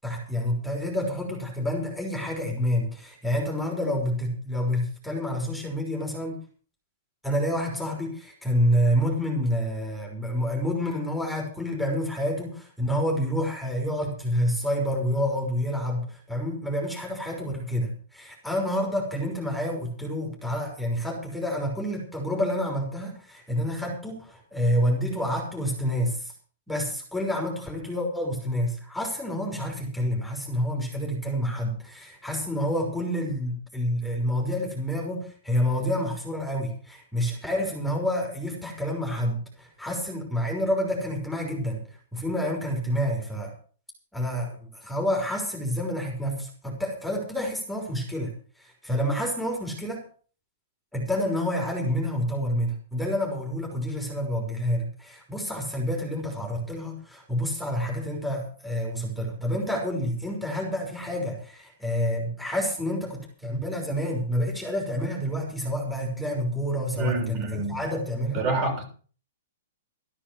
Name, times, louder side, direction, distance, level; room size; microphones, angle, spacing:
voice 1, 0.0-6.4 7.2-26.3 26.7-41.8 42.1-43.5 44.1-48.3 48.6-50.0 50.9-68.5, equal, ahead, 5.7 m, -28 dB
voice 2, 67.0-67.8 68.4-68.8, right 2 dB, 35° right, 6.9 m, -27 dB
14.5 x 11.5 x 6.2 m
hypercardioid pair, 150°, 0 cm